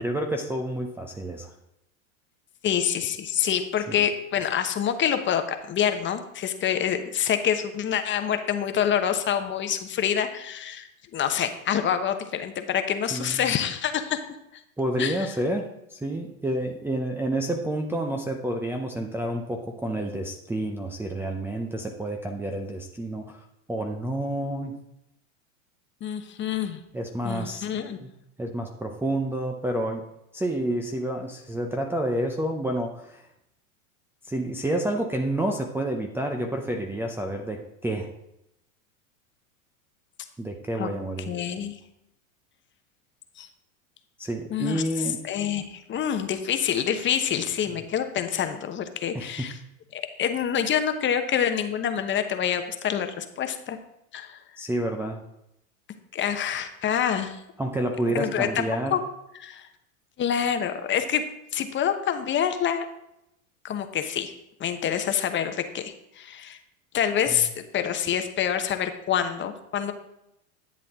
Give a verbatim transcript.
Yo creo que estuvo muy fácil esa. Sí, sí, sí, sí, Sí. porque, bueno, asumo que lo puedo cambiar, ¿no? Si es que eh, sé que es una muerte muy dolorosa o muy sufrida, no sé, algo hago diferente para que no suceda. Mm, Podría ser, sí. Eh, en, en ese punto, no sé, podríamos entrar un poco con el destino, si realmente se puede cambiar el destino o no. Ujú, Es más, ujú. es más profundo, pero sí, sí, va- si se trata de eso, bueno, si, si es algo que no se puede evitar, yo preferiría saber de qué, de qué voy a Ok, morir. Sí, no y sé. Mm, difícil, difícil, sí, me quedo pensando, porque eh, no, yo no creo que de ninguna manera te vaya a gustar la respuesta. sí, ¿verdad? Ajá. Aunque la pudieras Pero cambiar. tampoco, claro, es que si puedo cambiarla, como que sí, me interesa saber de qué. Tal vez, pero sí es peor saber cuándo. ¿Cuándo?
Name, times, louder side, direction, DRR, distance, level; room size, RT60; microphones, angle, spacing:
voice 1, 0.0-1.5 3.9-4.0 13.1-13.5 14.8-24.8 26.9-27.7 28.0-28.1 28.4-30.1 30.3-33.3 34.2-38.1 40.4-41.3 44.2-45.2 49.1-49.5 54.6-55.2 57.6-58.9 67.3-67.4, right 1 dB, 5° right, 0 dB, 0.6 m, -29 dB
voice 2, 2.6-14.2 15.0-15.3 26.0-26.8 27.2-28.0 40.8-40.9 41.3-41.8 43.4-43.5 44.5-44.8 45.2-49.5 49.9-53.8 54.1-54.4 56.1-57.4 58.1-59.0 59.4-59.7 60.2-61.2 61.5-62.9 63.6-64.3 64.6-66.6 66.9-69.9, left 9 dB, 25° left, 8 dB, 1.0 m, -26 dB
10.5 x 8.1 x 3.6 m, 0.83 s
hypercardioid pair, 115°, 42 cm